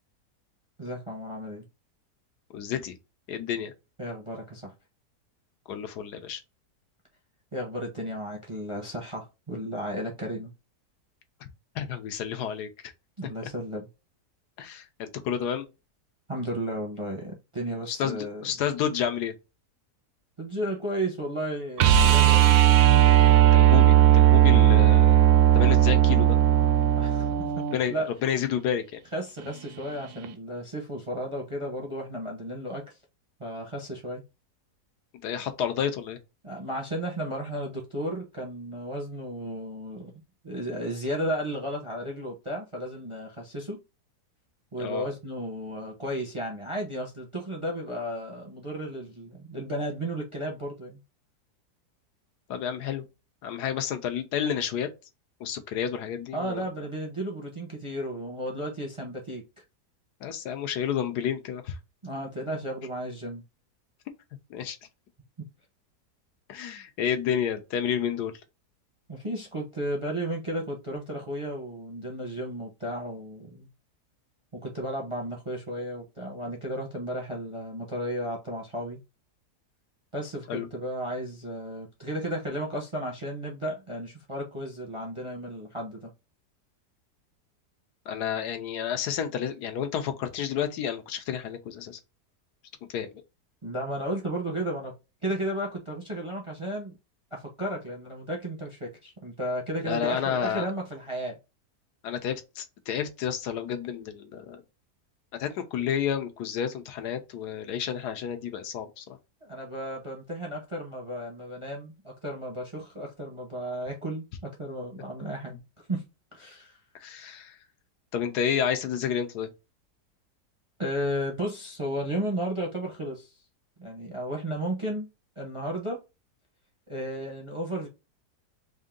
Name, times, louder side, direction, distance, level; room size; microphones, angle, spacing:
voice 1, 0.8-1.6 4.0-4.7 7.5-10.5 13.2-13.9 16.3-18.5 20.4-22.5 27.0-27.5 27.9-28.1 29.1-33.0 33.4-34.2 36.4-40.1 40.4-43.8 44.7-51.0 56.3-59.4 62.0-63.4 69.1-73.7 74.5-79.0 80.1-86.1 93.6-94.9 95.2-97.0 97.3-101.3 109.4-115.6 115.9-116.0 116.3-116.8 120.8-123.3 123.8-125.1 125.4-126.0 126.9-127.9, right 1 dB, 30° right, 0.6 m, -33 dB
voice 2, 2.5-3.0 3.3-3.7 5.7-6.4 11.7-12.7 14.6-15.7 17.9-19.3 23.5-25.2 25.5-26.4 27.7-27.9 28.2-29.0 35.2-36.2 44.8-45.1 52.5-53.0 53.4-54.9 55.4-56.6 60.2-61.8 64.5-64.8 66.5-68.3 80.5-80.7 88.1-92.0 92.9-93.1 99.8-100.7 102.0-104.6 105.3-109.2 117.0-117.6 118.1-119.5, left 8 dB, 75° left, 1.2 m, -30 dB
sound 1, 21.8-27.8 30.2-30.3, right 12 dB, 75° right, 1.0 m, -17 dB
3.6 x 2.6 x 3.6 m
omnidirectional pair, 1.8 m